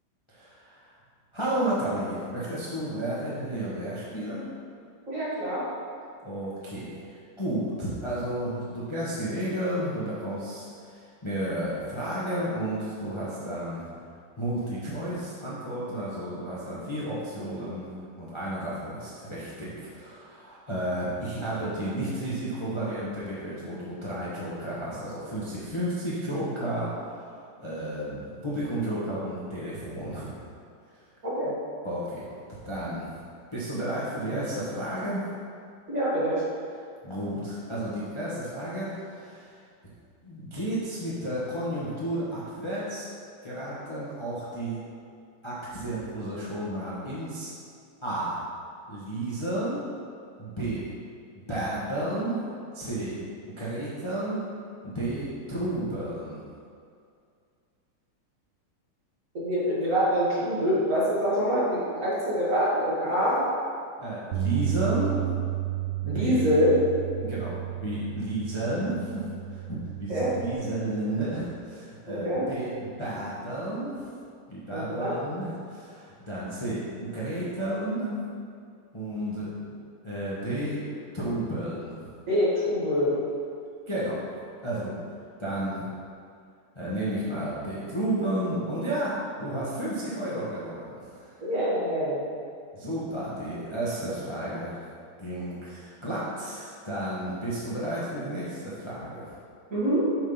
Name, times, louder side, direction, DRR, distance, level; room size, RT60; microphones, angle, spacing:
voice 1, 0.3-1.0 1.3-4.5 6.2-13.9 14.4-30.4 30.9-31.0 31.8-33.2 33.5-35.2 37.0-39.6 40.2-43.1 43.4-44.8 45.4-47.5 48.0-48.4 48.9-49.9 50.4-50.9 51.4-52.5 52.7-54.4 54.8-56.5 64.0-65.2 66.0-66.4 67.2-74.1 74.5-78.2 78.9-79.8 80.0-80.8 81.1-82.0 83.9-84.4 84.6-85.1 85.4-85.9 86.7-89.1 89.4-91.4 92.7-94.8 95.2-99.4, right 1 dB, 20° left, -8 dB, 0.8 m, -32 dB
voice 2, 5.1-5.6 31.2-31.5 35.9-36.4 59.3-63.4 66.1-66.8 70.1-70.3 72.1-72.5 74.7-75.1 82.3-83.1 91.4-92.2 99.7-100.0, equal, 50° right, -8 dB, 2.1 m, -25 dB
Bass guitar, 64.3-70.6, right 16 dB, 70° right, 1.1 m, -32 dB
7.3 x 3.6 x 5.4 m, 2.3 s
omnidirectional pair, 1.9 m